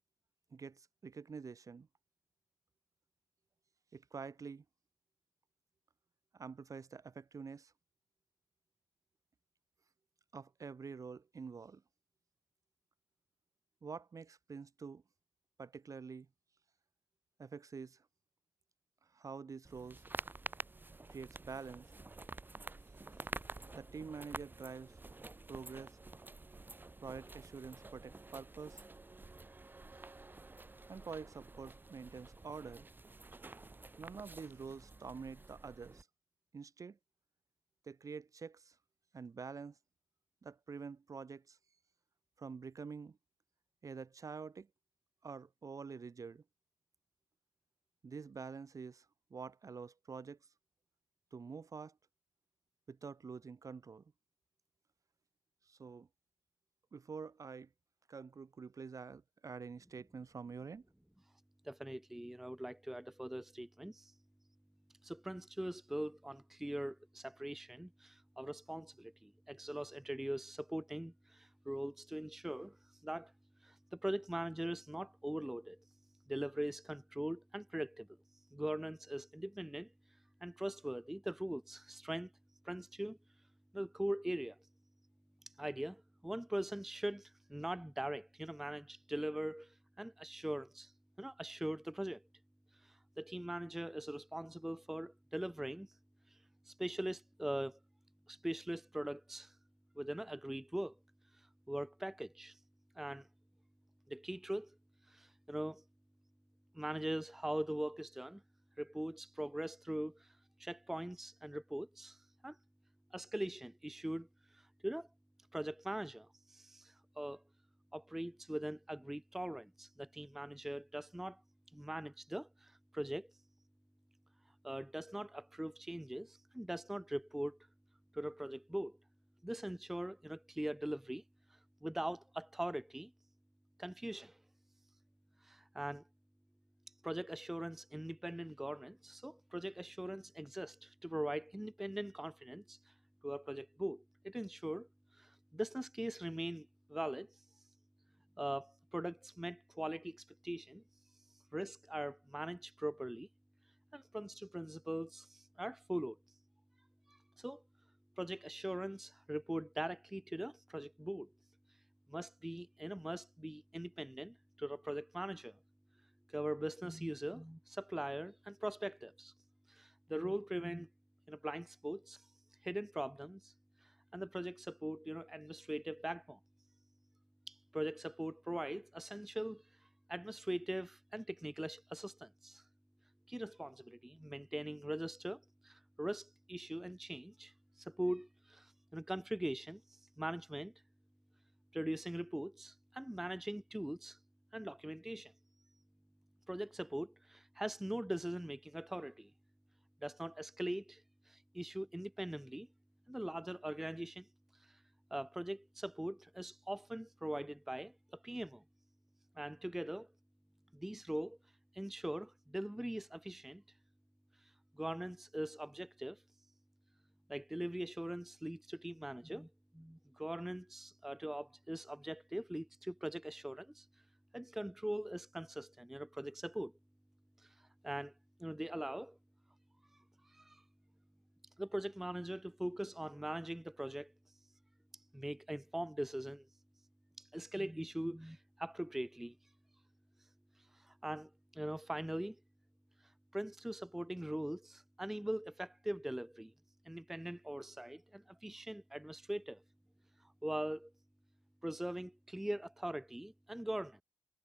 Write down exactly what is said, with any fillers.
gets recognition, it quietly amplifies the effectiveness of every role involved. What makes Prince two particularly effective is how these roles creates balance. The team manager drives progress, project assurance protects purpose, and project support maintains order. None of these roles dominate the others. Instead, they create checks and balance that prevent projects from becoming either chaotic or overly rigid. This balance is what allows projects to move fast without losing control. So, before I conclude, could you please add, add any statements from your end? Definitely, you know, I would like to add a further statement. So Prince two is built on clear separation of responsibility. Exelos introduced supporting roles to ensure that the project manager is not overloaded, delivery is controlled and predictable, governance is independent and trustworthy. The rules strength Prince two, the core area idea. One person should not direct, you know, manage, deliver, and assurance, you know, assure the project. The team manager is responsible for delivering specialist uh, specialist products within an agreed work work package. And the key truth, you know, manages how the work is done, reports progress through checkpoints and reports, and escalation issued to the project manager. Uh, operates within agreed tolerance. The team manager does not manage the project, uh, does not approve changes, and does not report to the project board. This ensures, you know, clear delivery without authority confusion. And project assurance independent governance. So project assurance exists to provide independent confidence to our project board. It ensures business case remain valid, uh, products met quality expectation, risks are managed properly, and Prince two principles are followed. So project assurance report directly to the project board, must be, you know, must be independent to the project manager, cover business user, supplier, and prospectives. The rule prevent, you know, blind spots, hidden problems, and the project support, you know, administrative backbone. Project support provides essential administrative and technical ass- assistance. Key responsibility: maintaining register, risk issue and change, support, you know, configuration, management, producing reports, and managing tools and documentation. Project support has no decision making authority, does not escalate issue independently. In the larger organization, uh, project support is often provided by a P M O, and together these roles ensure delivery is efficient, governance is objective, like delivery assurance leads to team manager, governance uh, to ob- is objective leads to project assurance, and control is consistent, you know, project support. And you know, they allow the project manager to focus on managing the project, make informed decision, escalate issue appropriately. And you know, finally, Prince two supporting rules enable effective delivery, independent oversight, and efficient administrative, while preserving clear authority and governance.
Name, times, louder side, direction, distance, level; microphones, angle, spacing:
voice 1, 0.5-1.9 3.9-4.6 6.3-7.7 10.3-11.8 13.8-15.0 15.6-16.3 17.4-18.0 19.1-20.0 21.1-21.9 23.7-24.9 25.5-26.0 27.0-28.8 30.9-32.9 34.0-36.1 36.5-37.0 37.9-38.7 39.1-39.7 40.4-41.6 42.4-43.2 43.8-44.7 45.2-46.4 48.0-49.0 49.3-50.4 51.3-52.0 52.9-54.0 55.7-56.1 56.9-57.7 58.1-60.8, right 5 dB, 55° right, 1.2 m, -47 dB
sound 1, 19.6-36.0, right 3 dB, 30° right, 2.4 m, -50 dB
voice 2, 61.6-64.1 65.0-72.8 73.0-73.3 73.6-75.8 76.3-78.1 78.5-79.9 80.4-82.3 82.6-83.2 83.7-84.6 85.6-90.9 91.2-92.2 92.7-96.0 96.3-96.4 96.7-97.8 98.3-99.6 100.0-101.0 101.3-102.6 103.0-103.3 104.1-104.7 105.1-105.8 106.7-108.4 108.8-112.6 113.1-115.1 115.5-117.4 117.9-121.4 121.7-123.3 124.6-127.6 128.1-129.0 129.4-131.2 131.5-133.1 133.8-134.4 135.4-136.0 137.0-142.9 143.2-147.4 148.4-150.8 151.5-153.3 153.9-156.2 157.1-157.6 158.2-161.3 162.1-165.6 166.3-169.3 169.7-170.9 171.3-172.3 172.6-173.5 173.8-176.4 177.5-179.6 180.1-182.6 183.3-190.7 191.7-194.2 194.5-195.3 196.5-199.3 200.0-202.7 203.1-204.3 204.6-204.8 205.1-208.6 209.4-210.1 210.7-211.4 211.7-213.6 214.4-216.2 217.3-223.9 224.3-226.7 227.4-228.1 228.4-229.2 230.2-230.6 231.6-234.1 235.1-236.5 237.2-239.4 240.7-242.4 243.3-246.5 246.9-249.6 250.2-250.9 251.6-254.0, right 1 dB, 5° right, 0.3 m, -42 dB
cardioid pair, 80°, 7 cm